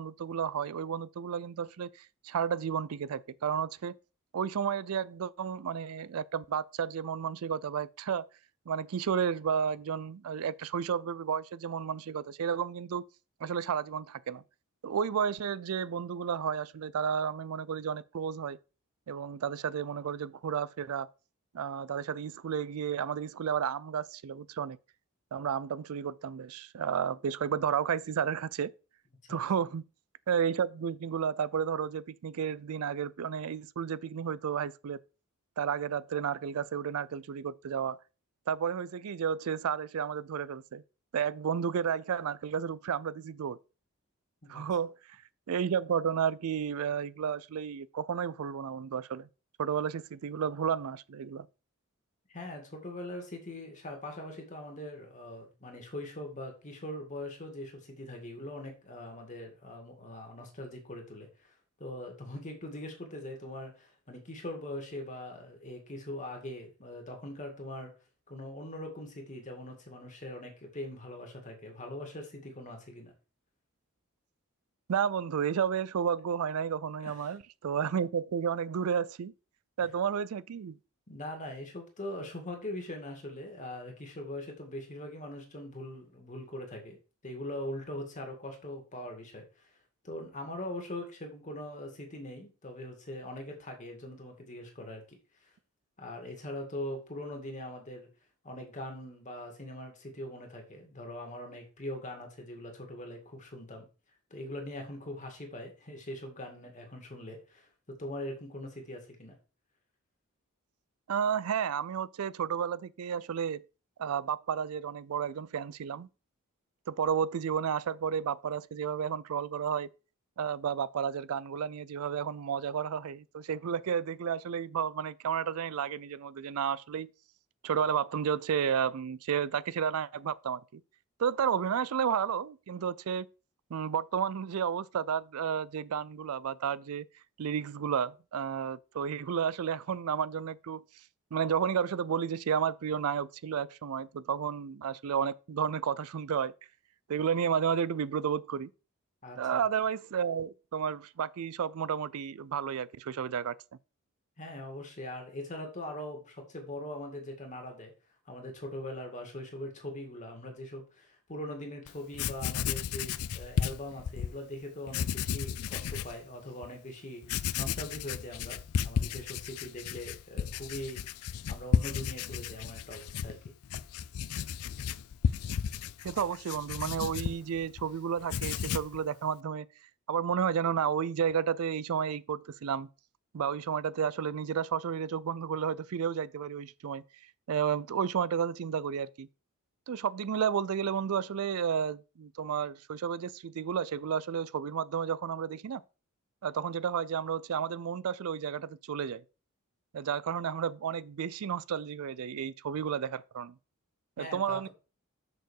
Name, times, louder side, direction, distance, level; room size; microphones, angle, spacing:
voice 1, 0.0-1.9 2.2-4.0 4.3-8.3 8.7-13.1 13.4-14.4 14.8-18.6 19.1-21.1 21.5-24.8 25.3-28.7 29.3-29.8 30.3-35.0 35.6-38.0 38.5-40.8 41.1-43.6 44.5-45.0 45.5-49.3 49.6-51.5 74.9-79.3 79.8-80.8 111.1-113.6 114.0-116.1 116.9-119.9 120.4-127.1 127.6-130.8 131.2-133.3 133.7-137.1 137.4-140.8 141.3-146.5 147.1-148.7 149.4-153.5 176.0-179.7 180.1-182.9 183.3-187.0 187.5-189.3 189.9-195.8 196.4-199.2 199.9-203.5 204.2-204.7, right 7 dB, 80° right, 0.4 m, -32 dB
voice 2, 52.3-61.5 61.8-67.9 68.3-73.1 77.0-77.3 81.1-87.0 87.2-89.7 90.0-95.2 96.0-98.1 98.4-103.9 104.3-109.4 149.2-149.6 154.4-157.9 158.3-173.5 204.2-204.7, left 1 dB, 35° left, 2.3 m, -42 dB
Writing, 161.9-162.0 162.1-164.3 164.9-166.2 166.6-166.7 167.2-177.9 178.2-179.0, left 7 dB, 75° left, 0.4 m, -33 dB
6.5 x 4.5 x 6.5 m
head